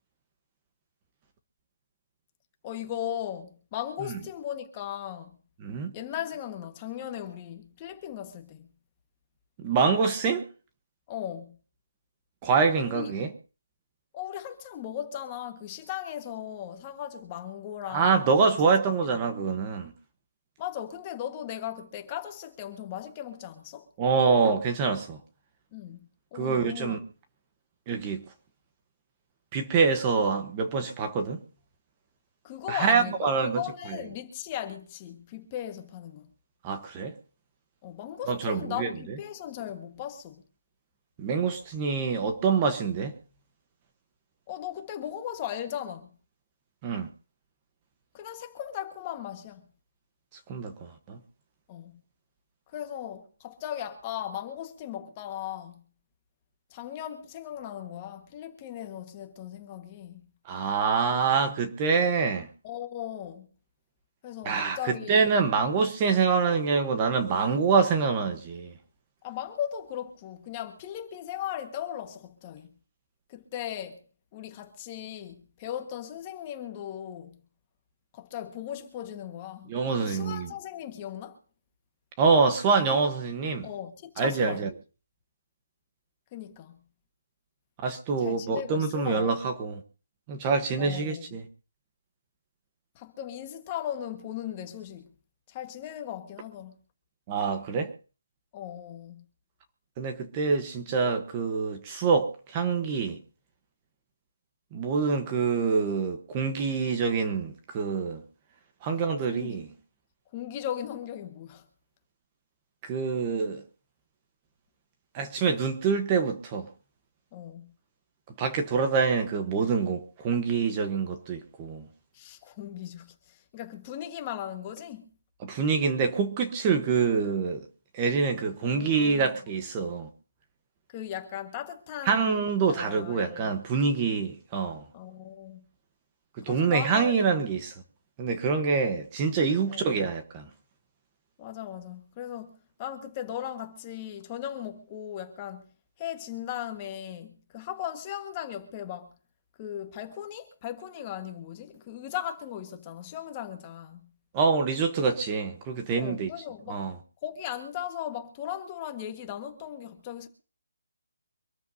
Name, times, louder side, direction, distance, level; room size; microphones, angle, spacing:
voice 1, 2.6-5.4 5.9-8.7 11.1-11.6 12.8-13.1 14.1-18.6 18.9-19.1 20.6-23.9 25.7-27.0 32.4-36.3 37.8-40.4 44.5-46.1 48.1-49.6 51.7-52.0 52.7-55.8 56.7-60.2 62.6-63.5 64.2-65.3 69.2-72.7 73.3-74.0 74.3-77.4 78.1-79.7 80.0-81.4 83.6-84.7 86.3-86.8 88.2-89.3 90.8-91.4 92.9-95.1 95.5-96.8 98.5-99.2 109.3-109.6 110.3-111.6 117.3-117.7 122.1-125.1 128.6-129.3 130.9-133.5 134.9-135.7 136.4-137.2 139.7-139.9 141.4-142.5 142.8-145.7 146.0-149.1 149.6-154.1 155.9-156.8 157.2-160.3, left 11 dB, 20° left, 1.5 m, -37 dB
voice 2, 9.6-10.5 12.4-13.3 17.9-19.9 24.0-25.2 26.3-27.0 27.9-28.2 29.5-31.4 32.7-33.6 36.6-37.1 38.3-38.9 41.2-43.1 46.8-47.1 50.5-51.2 60.5-62.5 64.4-68.7 79.7-80.5 82.2-83.7 84.2-84.7 87.8-89.8 90.3-91.4 97.3-97.9 100.0-103.2 104.7-108.2 108.8-109.7 112.8-113.6 115.1-116.7 118.4-121.8 125.4-127.6 127.9-130.1 132.1-134.8 136.4-137.7 138.2-140.4 154.3-156.3 156.7-156.9, right 5 dB, 15° right, 1.1 m, -26 dB
25.5 x 13.5 x 2.7 m
hypercardioid pair, 175°, 0 cm